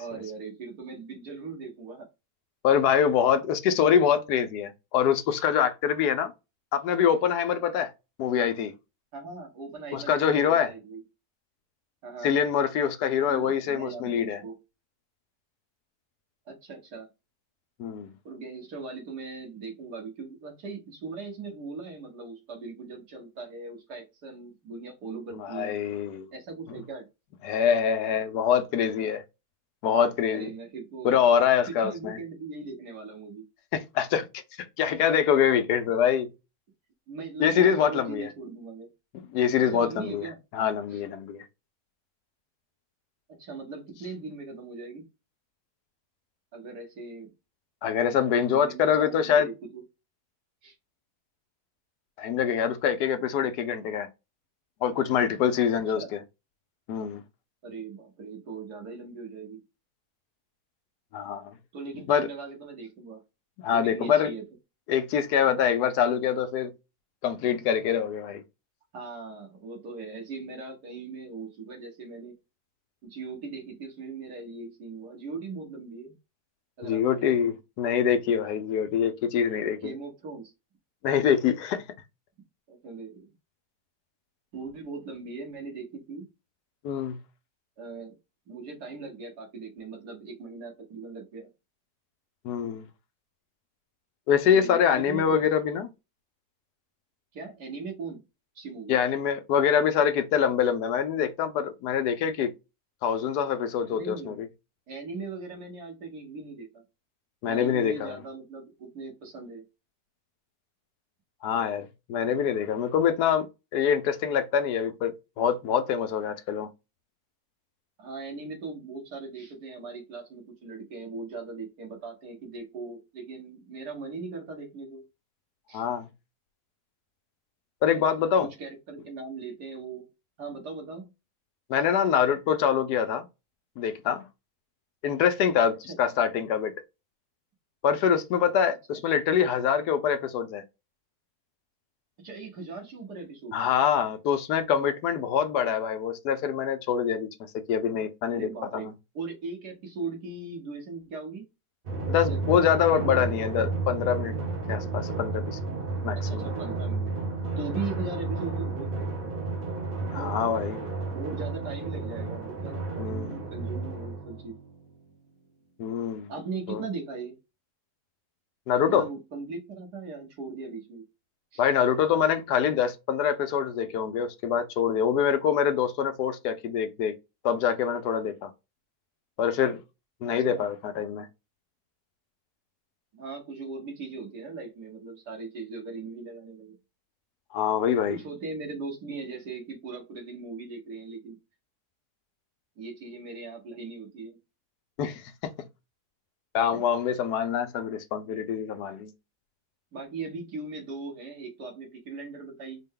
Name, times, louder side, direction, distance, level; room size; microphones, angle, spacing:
voice 1, 0.0-2.1 9.1-11.0 12.0-12.3 13.2-14.6 16.5-17.1 18.3-25.8 26.3-27.1 30.3-31.1 31.7-33.4 37.1-38.9 39.7-40.4 40.9-41.0 43.4-45.1 46.5-47.3 48.4-49.8 50.6-50.8 55.9-56.1 57.6-59.6 61.7-63.2 63.7-64.4 68.9-72.4 73.0-76.2 76.8-77.5 79.6-80.5 82.7-83.3 84.5-86.3 87.8-88.2 88.5-91.5 94.4-95.5 97.3-98.2 98.6-99.0 103.9-104.3 104.9-106.8 107.5-109.7 118.0-125.0 125.7-125.8 128.4-130.1 130.4-131.1 131.7-131.8 135.9-136.0 142.2-143.6 148.3-148.9 149.1-151.5 152.3-152.6 156.2-157.1 157.6-159.3 160.0-160.4 161.1-164.6 166.3-167.4 168.8-171.1 171.5-171.7 180.5-180.7 183.1-186.8 188.1-191.4 192.8-194.4 196.7-196.8 199.9-202.8, right 4 dB, 90° right, 2.0 m, -39 dB
voice 2, 2.6-6.3 6.7-7.9 8.2-8.7 9.9-10.7 12.2-14.4 17.8-18.1 25.3-26.3 27.4-29.2 29.8-30.5 31.0-32.2 33.7-34.3 34.6-36.3 37.4-38.3 39.3-41.5 47.8-49.5 52.2-54.1 54.8-56.2 56.9-57.2 61.1-61.5 62.1-62.3 63.6-64.3 64.9-66.7 67.2-68.4 76.8-79.9 81.0-81.8 86.8-87.2 92.4-92.9 94.3-95.9 98.9-102.5 103.0-104.5 107.4-108.1 111.4-113.5 113.7-116.7 125.7-126.1 127.8-128.5 131.7-133.3 133.8-134.3 135.0-136.7 137.8-140.6 143.5-148.9 152.1-154.4 154.7-155.7 156.0-156.5 160.1-160.9 163.0-163.3 165.8-166.3 166.7-166.8 168.7-169.1 171.6-177.1 177.4-178.5 179.4-179.8 180.2-181.3 187.5-188.2 195.0-195.2 195.6-195.7 196.5-199.1, left 8 dB, 85° left, 1.2 m, -25 dB
Drum, 151.8-164.9, right 3 dB, 40° right, 1.0 m, -32 dB
4.3 x 2.2 x 3.6 m
omnidirectional pair, 1.7 m